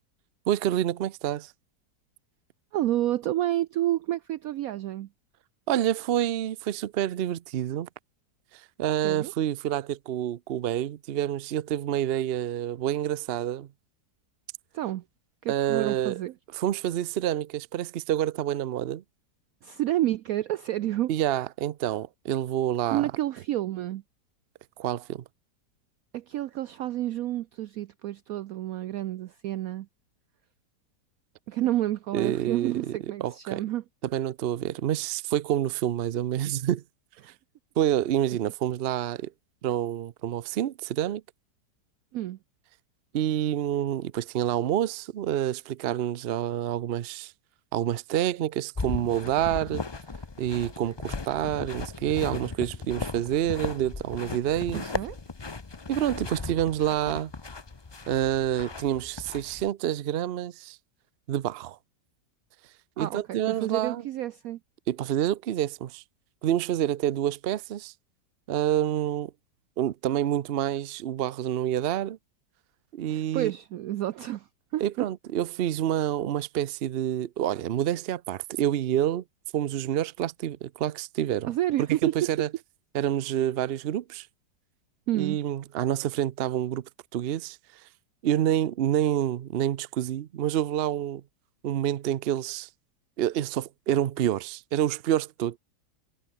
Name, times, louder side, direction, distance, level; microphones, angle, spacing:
voice 1, 0.5-1.5 5.7-7.9 8.8-13.7 15.5-16.2 16.5-19.0 21.1-23.1 24.8-25.2 32.1-32.9 33.2-33.6 34.1-36.8 37.8-39.3 39.6-41.2 43.1-47.3 47.7-49.8 50.4-54.9 55.9-57.3 58.1-60.8 61.3-61.8 63.0-64.0 64.9-66.0 66.4-67.9 68.5-69.3 69.8-72.2 72.9-73.5 74.8-79.2 79.5-81.5 81.8-82.5 82.9-84.3 85.1-87.6 88.2-91.2 91.6-92.7 93.2-95.6, right 11 dB, 90° right, 0.5 m, -28 dB
voice 2, 2.7-5.1 9.0-9.3 14.7-15.0 15.4-16.3 19.6-21.1 22.8-24.0 26.1-29.9 31.5-33.8 37.2-37.3 42.1-42.4 54.7-55.2 63.0-64.6 73.1-74.5 74.7-75.1 81.5-82.3 85.1-85.4, right 14 dB, 70° right, 0.9 m, -30 dB
sound 1, 48.7-59.7, left 4 dB, 30° left, 0.5 m, -37 dB
omnidirectional pair, 1.9 m